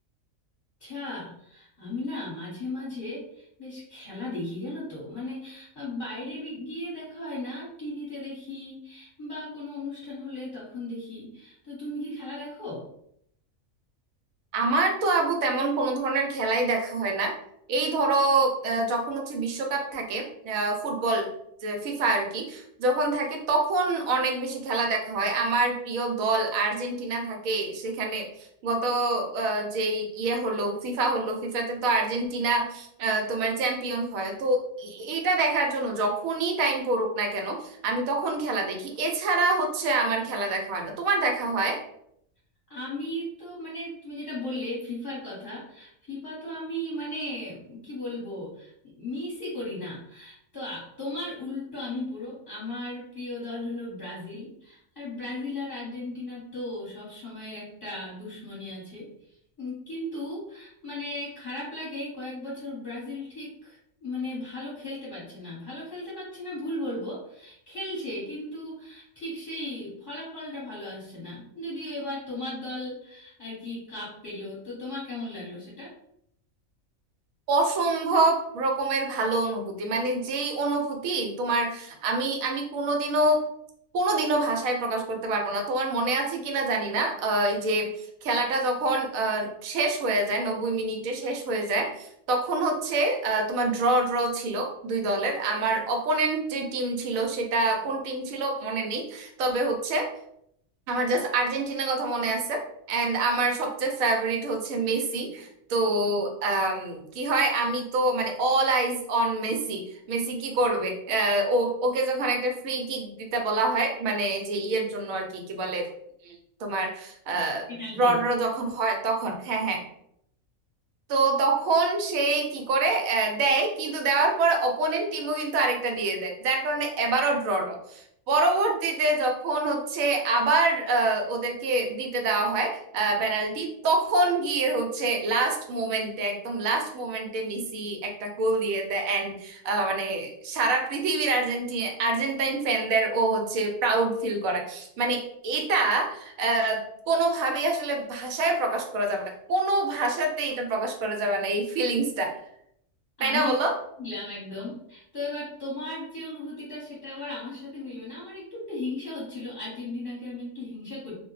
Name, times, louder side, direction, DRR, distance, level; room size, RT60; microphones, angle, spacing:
voice 1, 0.8-12.8 42.7-59.1 59.6-75.9 117.7-118.2 153.2-153.5 154.0-161.1, left 1 dB, 20° left, -9 dB, 0.9 m, -36 dB
voice 2, 14.5-17.3 17.7-21.3 21.6-28.3 28.6-41.8 77.5-83.4 83.9-100.1 100.9-115.9 116.2-117.7 118.0-119.8 121.1-152.4 153.2-153.7, right 2 dB, 85° right, 3 dB, 1.0 m, -26 dB
2.4 x 2.1 x 3.0 m, 0.72 s
omnidirectional pair, 1.4 m